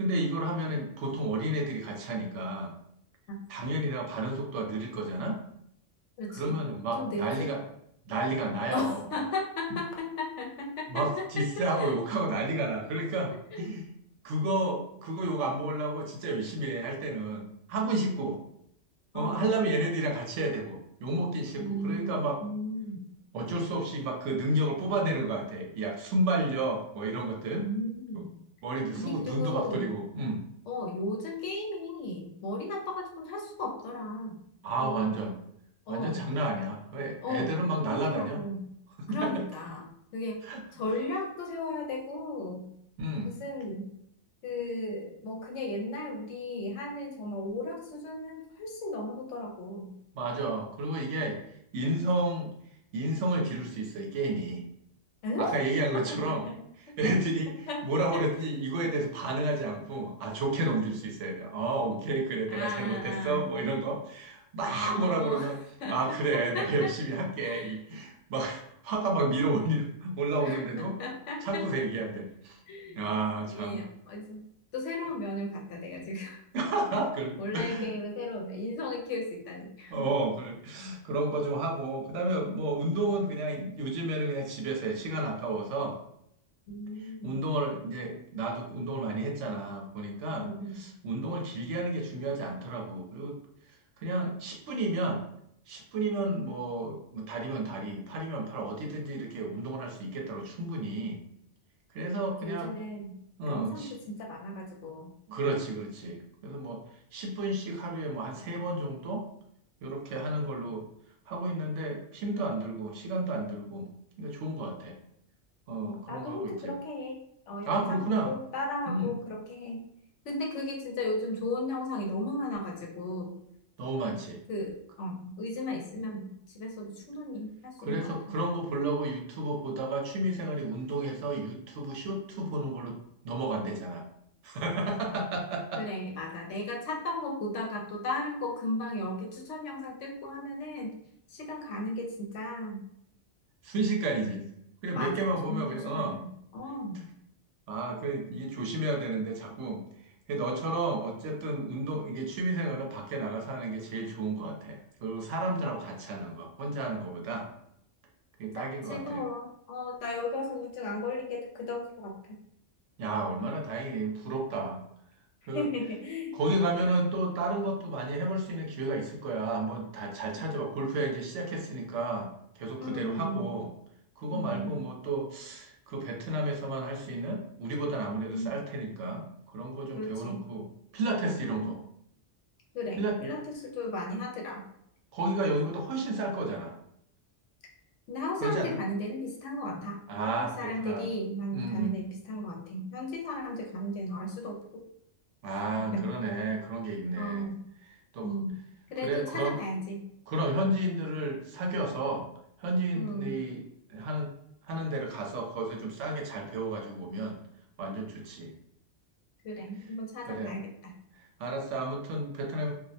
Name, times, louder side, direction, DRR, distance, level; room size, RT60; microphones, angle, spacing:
voice 1, 0.0-2.7 3.5-5.4 6.3-7.6 8.1-9.2 10.9-13.9 14.2-18.4 19.1-22.4 23.3-27.6 28.6-30.4 34.6-35.4 35.9-38.4 39.0-39.3 40.4-40.6 43.0-43.3 50.2-51.4 51.7-52.5 52.9-54.6 55.4-56.4 57.0-65.6 65.9-71.0 71.4-72.6 73.0-73.8 76.5-77.9 79.9-86.0 87.0-93.4 94.0-95.2 95.7-101.2 101.9-102.8 103.4-103.9 105.3-106.8 107.1-109.2 109.8-110.8 111.3-113.9 114.2-114.9 115.7-116.7 117.7-118.3 118.9-119.1 123.8-124.4 127.8-133.0 133.2-134.0 134.4-135.8 143.6-144.5 144.8-146.2 146.9-147.1 147.7-149.8 150.3-157.5 158.4-159.2 163.0-164.8 165.5-165.7 166.3-173.7 174.2-180.7 180.9-181.8 183.0-183.2 185.1-186.8 188.4-188.8 190.1-191.1 191.5-192.0 195.4-197.5 198.1-198.3 199.0-199.6 200.3-202.3 202.6-203.6 203.9-204.3 204.6-207.4 207.8-208.5 210.3-210.6 211.2-212.7, right 2 dB, 80° right, 2 dB, 0.9 m, -32 dB
voice 2, 6.2-6.6 6.9-7.5 8.7-11.9 13.5-13.7 19.1-19.5 21.6-23.1 27.6-28.4 28.9-29.9 30.7-34.4 34.8-35.1 35.9-36.3 37.2-37.5 37.9-38.6 39.1-40.4 40.7-42.6 43.2-43.9 44.4-49.9 55.2-55.6 55.9-56.6 57.0-57.1 57.7-57.8 58.1-58.5 62.5-63.4 64.7-65.5 65.8-66.9 67.4-67.8 70.4-71.7 72.7-73.1 73.5-74.4 74.7-76.4 76.9-80.0 86.7-87.4 90.3-90.8 102.4-103.1 103.5-105.1 115.8-117.2 117.5-119.8 120.2-123.4 124.5-128.4 135.1-135.3 135.8-140.9 141.3-142.8 144.9-147.0 158.5-162.4 165.5-166.9 170.3-170.4 172.8-173.5 174.3-174.8 178.3-178.5 179.9-180.4 181.4-181.8 182.7-184.6 188.1-190.0 190.2-194.8 195.9-196.1 197.2-197.6 198.2-198.5 198.9-200.0 202.9-203.4 209.4-210.9, left 1 dB, 75° left, 0 dB, 0.9 m, -35 dB
2.4 x 2.0 x 2.6 m, 0.72 s
omnidirectional pair, 1.2 m